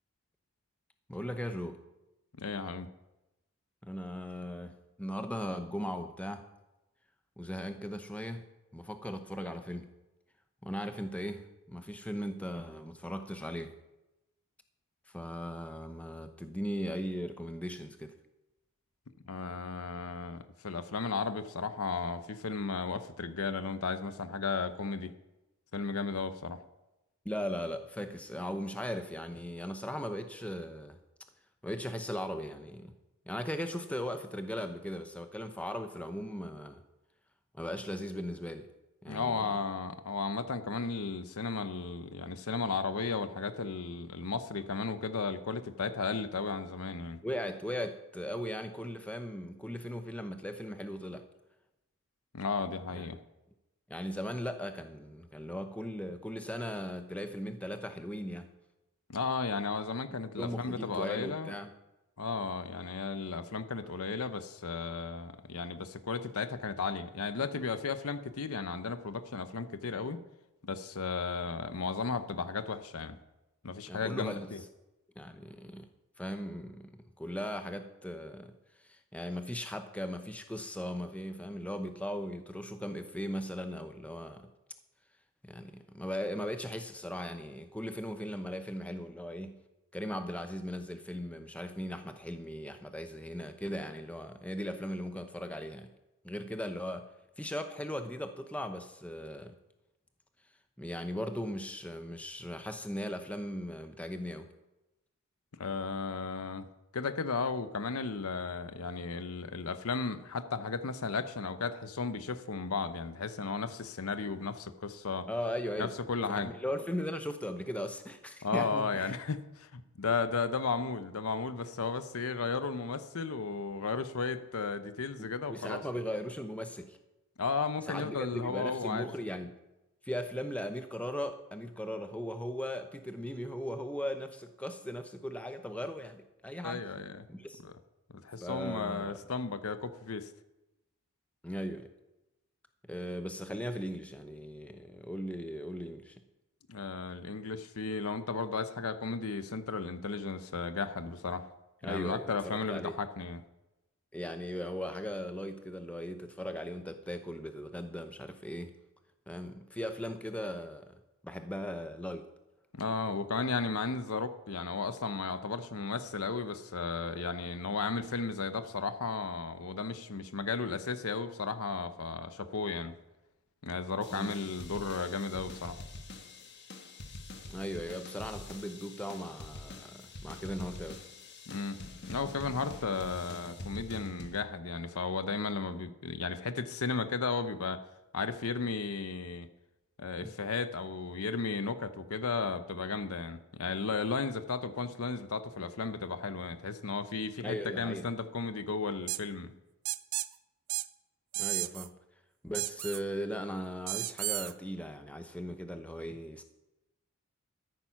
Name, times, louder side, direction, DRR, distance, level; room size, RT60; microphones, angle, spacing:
voice 1, 1.1-1.8 3.8-6.4 7.4-8.4 8.7-9.9 10.6-13.7 15.1-18.2 27.2-31.0 31.6-32.9 33.3-36.8 37.5-38.7 39.0-39.5 47.2-51.2 52.9-53.1 53.9-58.5 60.4-61.7 73.9-74.5 75.2-75.9 76.2-78.5 78.8-84.5 85.4-89.6 89.9-95.9 96.2-97.1 97.4-99.6 100.8-104.5 115.3-115.9 116.3-119.1 125.2-127.0 127.9-129.6 130.0-136.8 137.3-137.6 138.4-139.2 141.4-141.9 142.9-146.2 151.8-152.9 154.1-158.7 159.3-161.0 161.2-162.3 174.1-174.3 177.5-181.0 190.2-190.3 197.4-198.1 201.4-202.0 202.4-206.4, equal, 5° left, 7 dB, 0.7 m, -38 dB
voice 2, 2.4-2.9 19.3-25.1 25.7-26.6 39.1-47.2 52.3-53.2 59.1-61.5 62.2-70.2 70.6-73.2 73.6-74.6 105.6-106.7 106.9-115.3 115.8-116.5 118.4-125.8 127.4-129.1 136.6-137.3 137.6-137.7 138.1-140.3 146.7-151.5 151.8-153.4 162.7-172.9 173.6-175.8 181.5-181.8 182.1-187.8 188.1-189.5 190.0-199.5, left 4 dB, 85° left, 11 dB, 0.7 m, -34 dB
sound 1, 174.0-184.4, left 2 dB, 50° left, 1.4 m, -46 dB
sound 2, 199.1-199.2 199.9-200.3 200.7-200.9 201.3-201.9 202.5-203.0 203.9-204.5, right 18 dB, 85° right, 0.4 m, -33 dB
13.0 x 9.1 x 5.8 m, 0.97 s
head